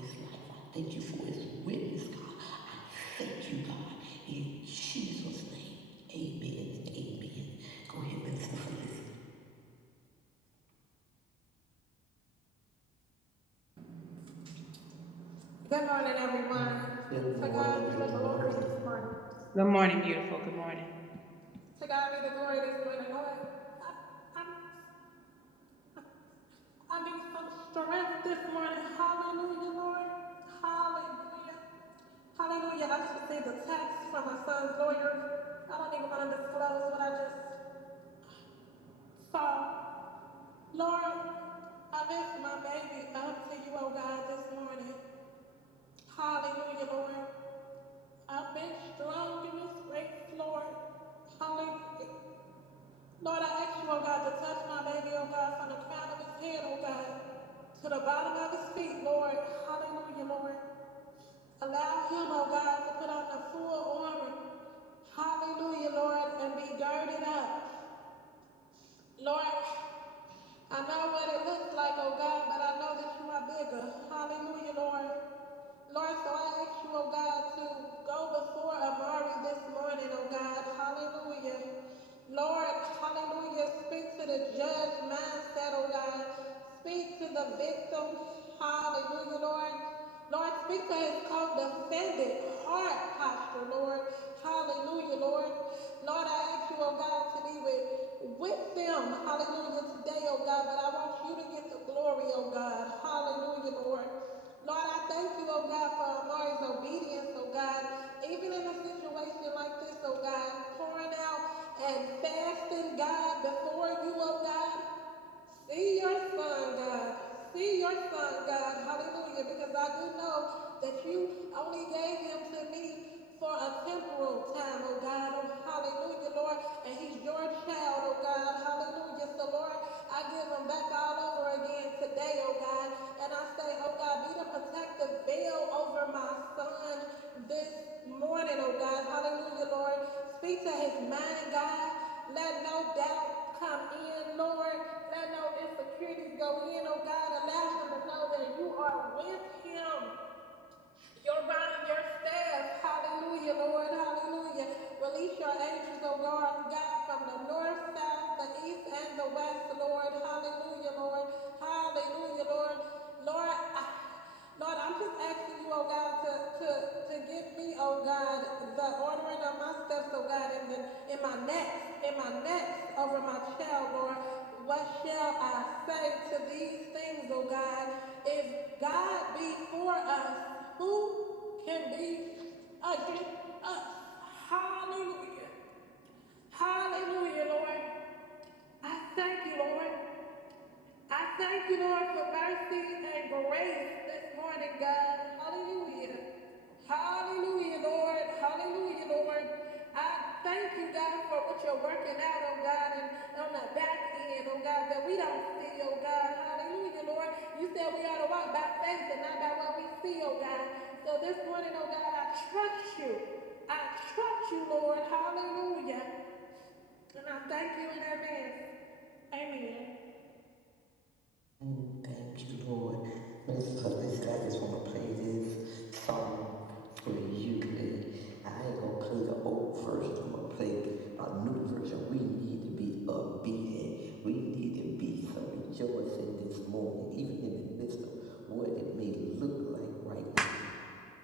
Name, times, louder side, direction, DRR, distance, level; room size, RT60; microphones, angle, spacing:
voice 1, 0.0-9.1 16.5-18.7 221.6-240.5, right 2 dB, 70° right, 0 dB, 2.4 m, -38 dB
voice 2, 13.8-16.9 17.5-19.2 20.8-21.0 21.8-23.4 23.7-24.0 24.3-24.5 25.9-26.0 26.5-26.6 26.9-30.2 30.5-31.6 32.3-45.0 46.1-47.2 48.3-50.8 51.3-52.1 52.5-57.3 57.7-60.6 61.2-61.3 61.6-64.4 65.0-67.8 68.8-69.9 70.3-75.1 75.9-86.5 86.8-89.8 90.3-104.1 104.6-114.8 115.5-137.8 138.0-150.1 151.0-180.4 180.8-181.1 181.6-182.5 182.8-183.3 183.6-185.5 186.1-187.9 188.8-190.0 190.5-190.6 191.0-196.2 196.8-213.2 213.7-216.1 216.6-216.7 217.1-218.6 219.3-219.9, right 3 dB, 30° right, 1 dB, 1.0 m, -36 dB
voice 3, 19.5-20.9 240.4-240.6, right 1 dB, 5° right, 3 dB, 0.8 m, -30 dB
15.0 x 12.0 x 3.9 m, 2.6 s
cardioid pair, 110°, 17 cm